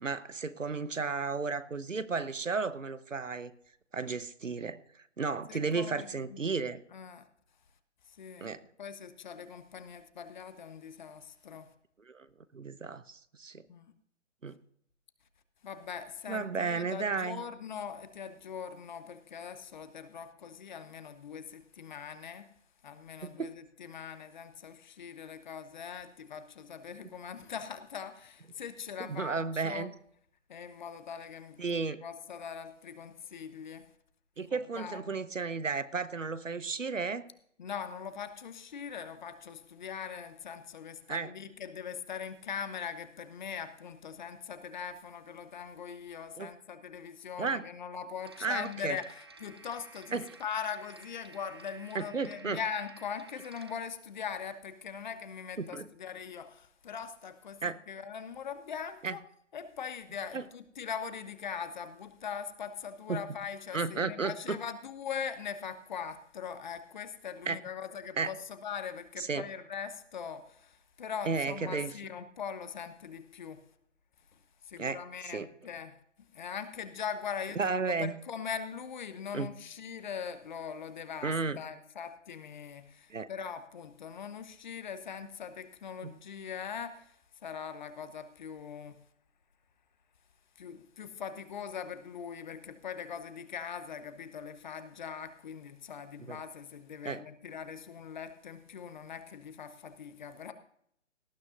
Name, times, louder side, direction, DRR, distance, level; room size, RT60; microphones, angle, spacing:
voice 1, 0.0-3.5 3.9-6.8 8.4-8.6 12.0-12.3 12.5-13.6 14.4-14.6 16.3-17.4 23.2-23.5 29.0-29.9 31.6-32.0 34.4-37.3 41.1-41.3 46.4-46.5 47.4-47.6 48.4-49.0 50.1-50.3 51.9-52.6 55.6-55.9 57.6-57.8 59.0-59.2 60.3-60.4 63.1-63.2 63.7-64.6 67.5-67.6 68.2-68.3 69.2-69.5 71.2-72.0 74.8-75.5 77.6-78.1 79.3-79.5 81.2-81.6 83.1-83.3 86.0-86.1 96.2-96.4 97.0-97.2, right 4 dB, 80° right, 14 dB, 1.0 m, -33 dB
voice 2, 5.5-6.4 6.9-7.3 8.1-8.5 8.8-11.7 13.7-13.9 15.6-22.5 22.8-29.9 30.5-33.8 34.4-35.2 37.6-59.2 59.5-73.6 74.3-77.7 78.0-89.0 90.6-100.5, left 7 dB, 40° left, 11 dB, 1.1 m, -41 dB
sound 1, 48.2-53.8, right 3 dB, 20° right, 0.5 m, -53 dB
18.5 x 12.5 x 2.6 m, 0.68 s
figure-of-eight pair, 135°, 37 cm